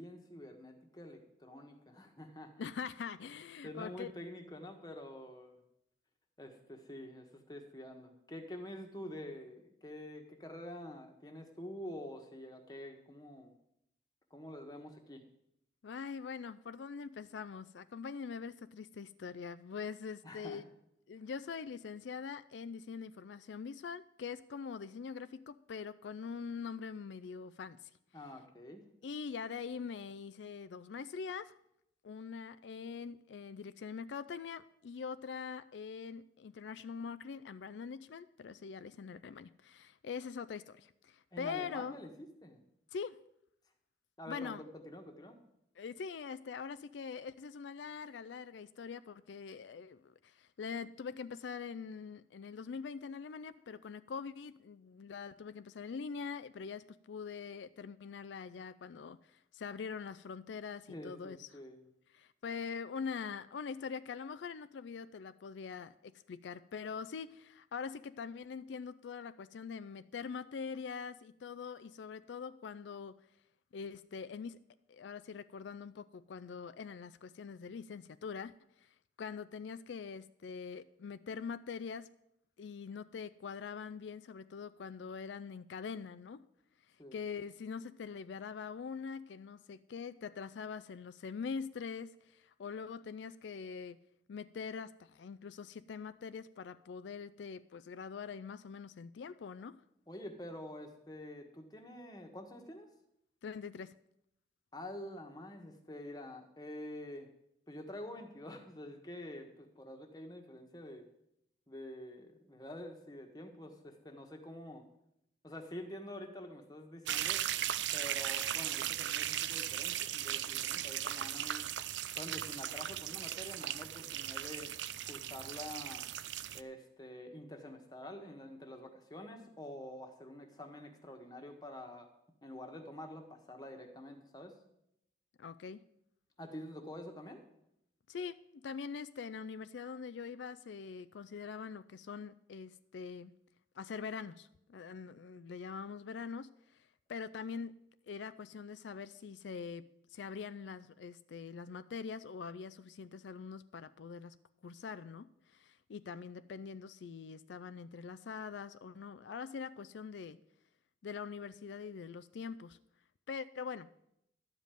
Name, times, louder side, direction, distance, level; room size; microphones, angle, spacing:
voice 1, 0.0-2.7 3.6-5.6 6.4-13.6 14.3-15.2 20.2-20.6 28.1-28.9 41.3-42.6 44.2-45.4 60.9-61.8 87.0-87.2 100.1-102.9 104.7-107.3 107.7-111.1 111.7-114.9 115.4-117.5 117.9-121.7 122.1-124.7 125.1-126.1 126.5-132.1 132.4-134.6 136.4-137.5, left 1 dB, 20° left, 1.3 m, -47 dB
voice 2, 2.6-4.1 15.8-20.7 21.1-28.0 29.0-31.6 32.0-42.0 42.9-43.2 44.3-44.6 45.8-61.6 62.1-73.4 73.7-74.6 74.9-82.1 82.6-86.5 86.8-94.0 94.3-99.8 103.4-103.9 135.4-135.8 138.1-143.3 143.7-147.7 148.1-154.4 154.6-160.4 161.0-162.8 163.3-163.9, left 6 dB, 85° left, 0.4 m, -43 dB
sound 1, 117.1-126.6, right 11 dB, 85° right, 0.5 m, -37 dB
12.5 x 5.2 x 9.0 m
head